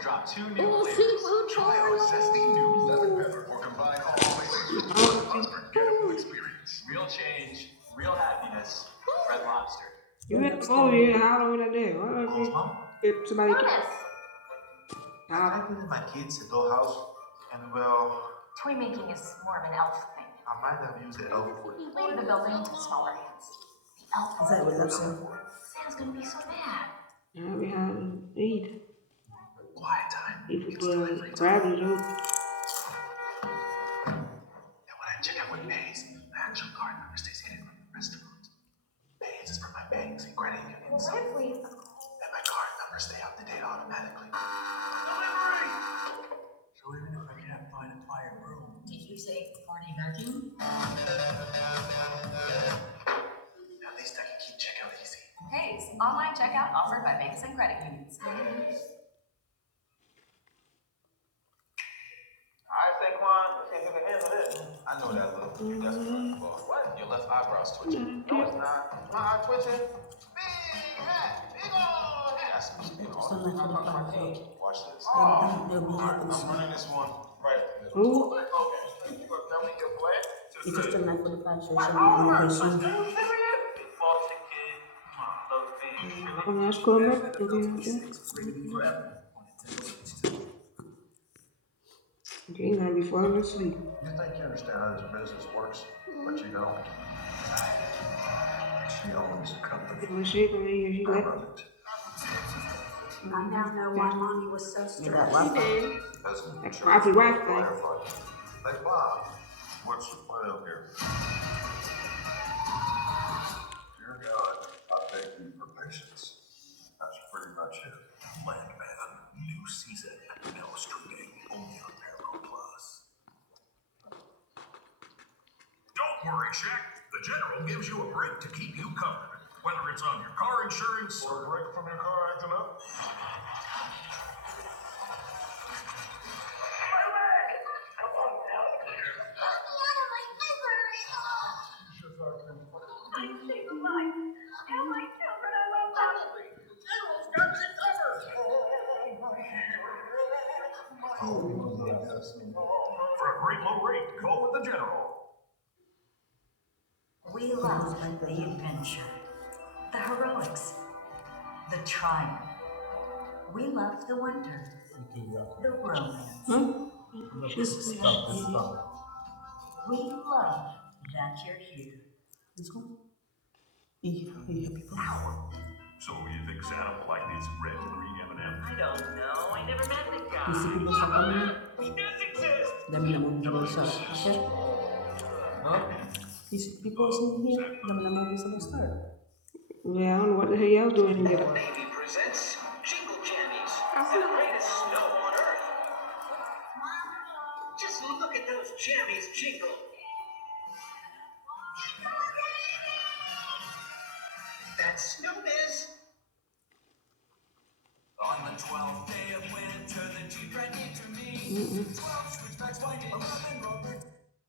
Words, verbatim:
Drop two new flavors. Try our zesty new lemon pepper or combine all flavors for an unforgettable experience. Real change, real happiness. Red Lobster. Yes. Oh yeah, Halloween day. If somebody yes. I visited my kids at Dollhouse, and well, toy making is more of an elf thing. I might have used the elf for it. Later the building into smaller hands. The elf. Is that what that's for? Santa's gonna be so mad. Yeah, we have eight. Quiet time. It's delivery time. And when I check out with Maze, the actual card number stays hidden from the restaurant. Maze is for my banks and credit unions. What if we... And my card numbers stay up to date automatically. Delivery! So even if I can't find a quiet room... Did you say party vacuum? At least I can keep checkout easy. Maze, online checkout offered by banks and credit unions. Alright, Saquon, let's see if you can handle this. I know that look. That's what. What? Your left eyebrow's twitching. No, it's not. My eye twitching. Big hat. Big ol' hat. That's supposed to be all the time on my head. Watch this. Oh, alright, I'm running this one right. Ooh. Okay, you gonna tell me your plan? It's just a knife for the fashion. Defaulting kid. Come on, let's go back. Okay, now be falling asleep. You think you understand how this business works, but you don't. She owns the company. I run it. I now know why Mommy was so strict. That's crappy Wi-Fi. Hey, Bob, what's the plan here? Dear God, I thank you for patience. That's pretty much it. Landman, new season, now streaming only on Paramount Plus. Don't worry, Shaq. The General gives you a break to keep you covered. Whether it's on your car insurance or a break from your car acting up. My leg! Come on now. Let me out of my library! I saved a life. Tell my children I love them. General's got you covered. For a great low rate, go with the General. We love the adventure, the heroics, the triumph. We love the wonder, the romance, hmm? the suspense. We love that you're here. Let's go. Ow. So you think Santa will like these red and green M and M's? I don't know. I never met the guy. He does exist. Dami naman mo sa siya. Huh? These people in here, dami naman sa start. Yeah, I don't know what the hell y'all doing in there. Baby presents Jingle Jammies, the greatest snow on earth. Just look at those jammies jingle. That's Snowbiz. On the twelfth day of winter, the Jeep ran into me. twelve switchbacks winding up and Robert.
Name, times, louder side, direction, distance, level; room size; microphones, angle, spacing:
voice 1, 0.0-0.9 1.6-2.0 2.3-5.5 5.7-5.8 6.4-8.9 9.3-9.9 10.3-11.0 12.2-13.0 13.5-23.7 24.1-26.9 29.3-37.6 37.9-38.2 39.2-46.4 46.8-53.3 53.6-58.9 61.8-62.2 62.7-70.0 70.3-86.5 87.0-87.1 87.5-87.9 88.3-89.8 93.2-100.4 101.0-101.5 101.9-105.7 106.2-115.5 115.8-116.3 117.0-122.7 126.0-126.9 127.1-146.5 146.9-155.1 157.2-166.9 167.2-170.7 171.0-171.9 172.6-172.8 174.0-186.7 187.0-188.9 191.2-205.9 208.2-214.0, left 3 dB, 85° left, 4.1 m, -32 dB
voice 2, 0.6-3.2 5.7-6.3 8.1-8.2 9.1-9.6 21.3-23.2 35.2-35.9 72.4-72.5 88.0-88.1 89.7-90.0 90.2-90.3 92.2-92.4 96.1-96.6 105.3-105.9 114.2-114.8 115.0-115.3 116.1-116.2 120.4-121.0 121.5-121.6 124.1-124.2 124.6-124.7 128.7-128.9 147.5-147.6 193.9-195.2, left 3 dB, 50° left, 3.5 m, -29 dB
voice 3, 4.1-5.5 10.3-12.5 13.0-13.6 15.3-15.5 27.3-28.7 30.5-32.0 47.2-47.3 65.1-65.2 65.6-66.4 67.8-68.4 77.9-78.2 86.0-88.0 88.4-88.9 92.5-93.7 100.1-101.2 104.0-104.1 106.6-107.6 143.2-144.3 144.7-145.0 151.2-151.6 167.1-168.6 189.8-191.4 211.5-211.9, left 2 dB, 30° left, 3.0 m, -27 dB
26.5 x 20.0 x 9.7 m
head